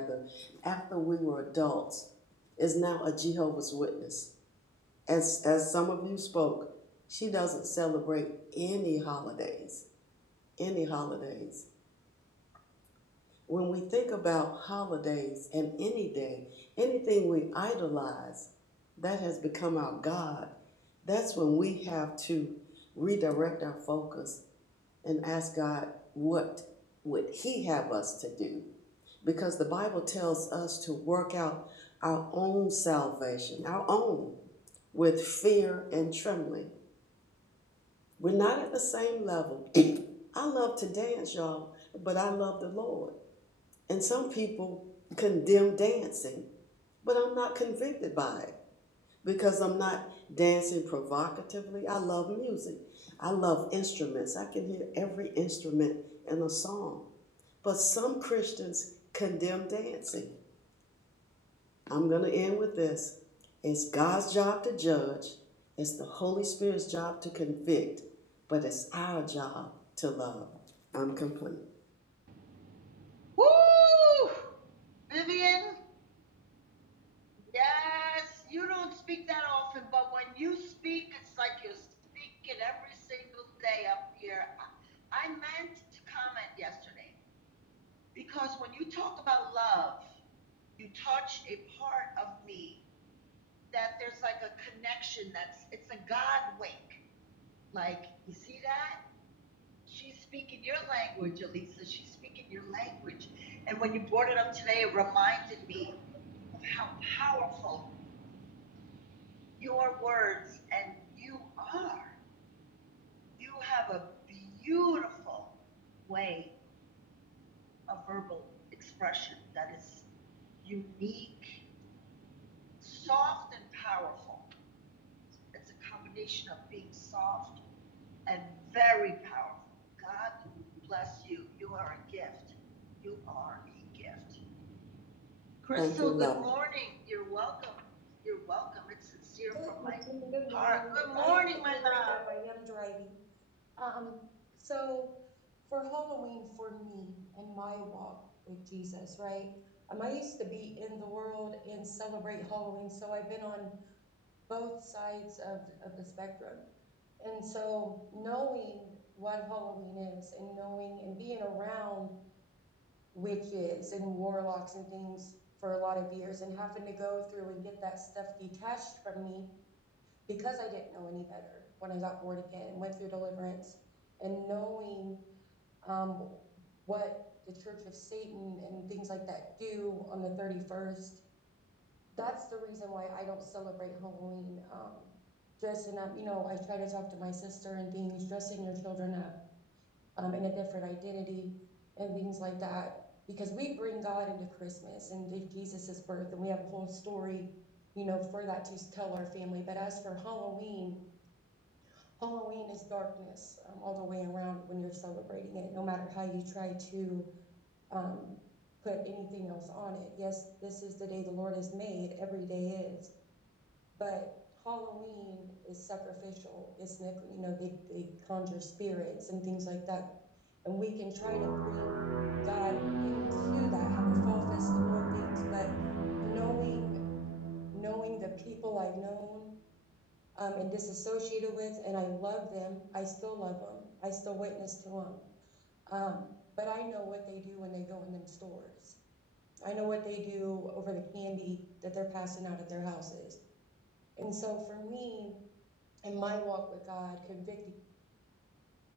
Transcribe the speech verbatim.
after we were adults is now a Jehovah's Witness. As, as some of you spoke, she doesn't celebrate any holidays, any holidays. When we think about holidays and any day, anything we idolize, that has become our God. That's when we have to redirect our focus and ask God, what would He have us to do? Because the Bible tells us to work out our own salvation, our own, with fear and trembling. We're not at the same level. I love to dance, y'all, but I love the Lord. And some people condemn dancing, but I'm not convicted by it because I'm not dancing provocatively. I love music. I love instruments. I can hear every instrument in a song. But some Christians condemn dancing. I'm going to end with this. It's God's job to judge. It's the Holy Spirit's job to convict. But it's our job to love. I'm complete. Woo! Vivian? Yes, you don't speak that often, but when you speak, it's like you're speaking every single day up here. I meant to comment yesterday because when you talk about love, you touch a part of me that there's like a connection that's, it's a God wink. Like, you see that? She's speaking your language, Elisa. She's speaking your language. And when you brought it up today, it reminded me of how powerful your words and you are. You have a beautiful way of verbal expression that is unique, soft and powerful. It's a combination of being soft and very powerful. God bless you. You are a gift. You are a gift. Crystal, good morning. You're welcome. You're welcome. It's sincere from my heart. Good morning, my love. I'm driving. Um, so for Halloween, for me and my walk with Jesus, right? Um, I used to be in the world and celebrate Halloween, so I've been on both sides of, of the spectrum. And so knowing what Halloween is and knowing and being around witches and warlocks and things for a lot of years and having to go through and get that stuff detached from me because I didn't know any better when I got born again, went through deliverance, and knowing um, what the Church of Satan and things like that do on the thirty-first. That's the reason why I don't celebrate Halloween. Um, dressing up, you know, I try to talk to my sister and things, dressing your children up um, in a different identity and things like that. Because we bring God into Christmas and give Jesus his birth, and we have a whole story, you know, for that to tell our family. But as for Halloween, Halloween is darkness um, all the way around when you're celebrating it, no matter how you try to um, put anything else on it. Yes, this is the day the Lord has made, every day is. But Halloween is sacrificial. It's, you know, they, they conjure spirits and things like that. And we can try to bring God into that, have a fall festival and things, but knowing, knowing the people I've known um, and disassociated with, and I love them, I still love them, I still witness to them. Um, but I know what they do when they go in them stores. I know what they do over the candy that they're passing out at their houses. And so for me, in my walk with God, convicting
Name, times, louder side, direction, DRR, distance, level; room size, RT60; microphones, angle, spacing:
voice 1, 0.0-2.0 2.6-4.3 5.1-6.6 7.1-9.6 10.6-11.5 13.5-18.3 19.0-20.5 21.1-22.5 23.0-24.3 25.0-25.9 26.2-26.5 27.0-28.6 29.1-34.3 34.9-36.7 38.2-40.0 40.3-43.1 43.9-44.8 45.1-46.4 47.0-48.5 49.2-56.0 56.2-57.0 57.6-58.8 59.1-60.3 61.9-63.1 63.6-65.3 65.8-67.9 68.5-69.7 70.0-70.5 70.9-71.6 135.7-136.4, left 1 dB, 15° left, 5 dB, 0.6 m, -32 dB
voice 2, 73.4-74.5 75.1-75.7 77.5-81.8 82.2-84.7 85.1-85.7 86.1-87.1 88.2-89.9 90.8-92.7 93.7-95.5 95.9-97.0 97.7-98.0 98.3-99.0 99.9-108.9 109.6-112.1 113.4-114.0 114.3-115.4 116.1-116.5 117.9-118.4 118.8-120.0 120.6-121.6 122.8-124.4 125.8-127.6 128.3-129.5 130.0-130.3 130.9-132.3 133.0-134.5 135.6-137.8 138.2-139.0 139.2-139.5 139.8-140.0 140.5-142.2, right 5 dB, 40° right, 8 dB, 0.4 m, -32 dB
voice 3, 139.4-141.4 141.7-143.2 143.8-144.2 144.6-145.1 145.7-148.2 148.5-149.5 149.9-153.7 154.5-156.6 157.2-162.1 163.1-165.3 165.6-169.4 170.3-173.7 174.2-175.2 175.8-176.3 176.9-177.1 177.5-181.1 182.2-185.1 185.6-189.3 190.2-191.5 192.0-192.9 193.3-197.5 198.0-201.0 201.8-207.3 207.9-208.4 208.8-213.0 213.9-214.3 214.6-220.1 220.6-221.9 222.4-225.7 226.2-227.0 227.7-229.5 230.3-235.2 235.9-236.3 236.6-238.9 239.6-243.3 244.2-245.3 246.0-247.7, right 1 dB, 20° right, 3 dB, 1.1 m, -40 dB
sound 1, 221.2-228.6, right 3 dB, 80° right, 0.8 m, -34 dB
6.5 x 5.2 x 4.8 m, 0.68 s
head